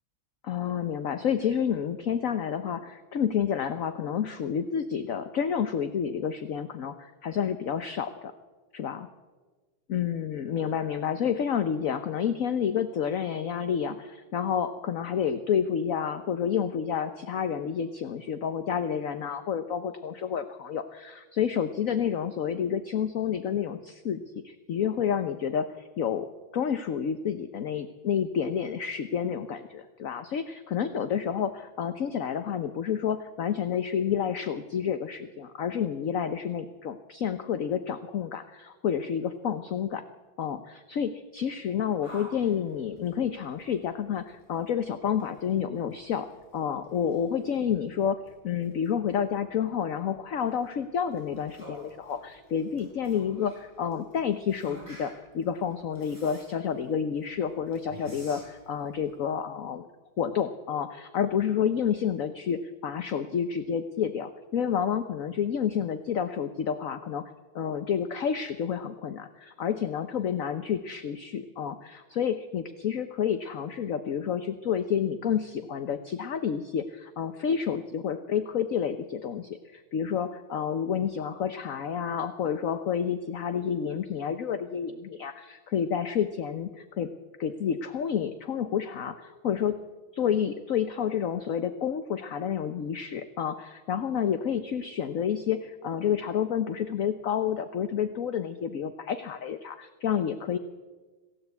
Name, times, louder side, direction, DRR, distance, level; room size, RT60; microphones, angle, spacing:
voice 1, 0.4-8.3 8.7-9.1 9.9-26.3 26.5-40.0 40.4-46.3 46.5-48.2 48.4-59.8 60.2-67.2 67.5-87.1 87.4-89.8 90.1-100.6, left 8 dB, 50° left, 10 dB, 1.1 m, -29 dB
Yell, 42.0-59.2, equal, 15° left, 8.1 m, -52 dB
26.5 x 16.5 x 8.3 m, 1.3 s
omnidirectional pair, 2.2 m